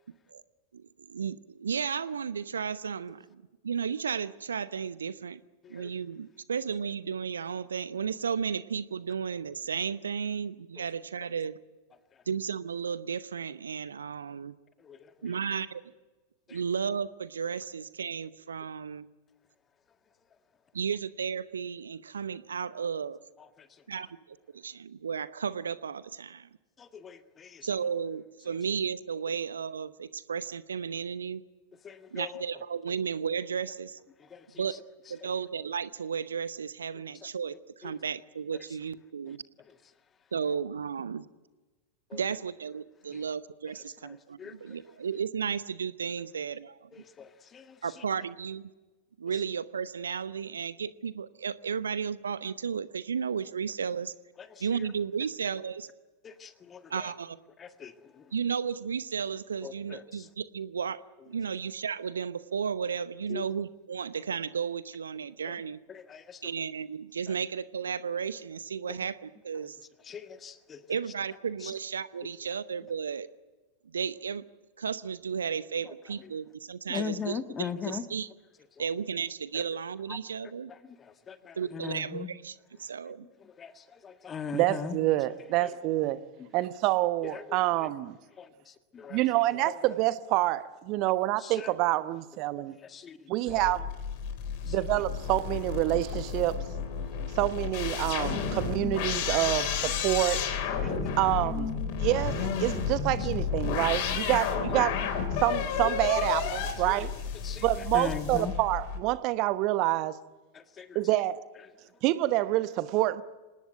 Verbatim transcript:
Yeah, I wanted to try something. You know, you try to try things different when you, especially when you're doing your own thing. When there's so many people doing the same thing, you got to try to do something a little different. And um, my love for dresses came from years of therapy and coming out of conversation where I covered up all the time. So for me, it's a way of expressing femininity. Not that all women wear dresses, but for those that like to wear dresses, having that choice to come back to what you used to. So um, that's what the, the love for dresses comes from. It, it's nice to do things that are part of you, really your personality, and get people, everybody else bought into it, because you know which resellers. If you want to do resellers, uh, you know which resellers, because you know you, you walk, you know you shot with them before or whatever. You know who you want to kind of go with you on that journey, and just make it a collaboration and see what happens. Because everybody pretty much shot with each other, but they every, customers do have their favorite people, and sometimes mm-hmm, it's good for them mm-hmm. to see that we can actually get along with each other through collaboration. So mm-hmm. that's good. That's good. And so, um, you know, and that's the best part. You know, when I think about reselling, we have developed so many relationships, so many um, communities of support. Um, yes, it's just like anything, right? You got you got some some bad apples, right? But most mm-hmm. of the part, one thing I realized is that people that really support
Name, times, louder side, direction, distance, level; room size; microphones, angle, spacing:
voice 1, 0.7-5.4 5.7-11.6 12.3-14.5 15.2-15.8 16.5-19.1 20.7-23.2 23.9-26.5 27.6-31.4 32.1-34.0 34.6-34.8 35.1-39.4 40.3-41.2 42.1-46.9 47.8-48.7 49.2-54.1 54.6-55.9 56.9-57.4 58.3-61.0 61.3-65.8 66.4-69.8 70.9-73.3 73.8-74.5 74.8-78.3 78.8-80.7 81.6-83.3, right 6 dB, 70° right, 0.8 m, -34 dB
voice 2, 14.8-15.4 16.5-16.6 23.4-24.0 26.8-27.7 31.8-32.4 34.2-34.6 35.2-35.3 37.1-37.3 37.8-37.9 42.1-42.2 43.1-43.2 44.0-44.8 46.9-48.0 54.4-54.9 56.2-57.1 57.6-58.3 59.6-60.3 63.3-63.5 65.4-65.5 65.9-66.6 67.3-67.4 68.9-69.0 69.6-69.7 70.0-71.0 71.6-71.7 75.8-75.9 76.2-76.3 76.9-78.0 78.8-78.9 79.5-79.6 80.1-80.2 80.7-82.3 83.0-85.0 85.6-85.7 86.0-86.1 86.4-86.5 87.2-87.9 88.4-89.2 89.5-89.8 91.4-91.7 92.5-93.8 94.7-94.8 100.6-101.1 101.4-101.5 102.0-102.2 105.8-106.0 106.8-107.1 107.4-108.5 110.5-111.0, left 7 dB, 20° left, 1.7 m, -41 dB
voice 3, 84.5-86.2 86.5-88.2 89.1-92.7 93.3-93.8 94.6-96.6 97.3-100.5 101.2-101.7 102.0-105.0 105.4-107.1 107.6-110.2 110.9-111.4 112.0-113.2, right 16 dB, 40° right, 1.0 m, -27 dB
sound 1, 93.5-109.0, left 7 dB, 50° left, 3.8 m, -32 dB
26.5 x 19.5 x 9.2 m
figure-of-eight pair, 90°, 0 cm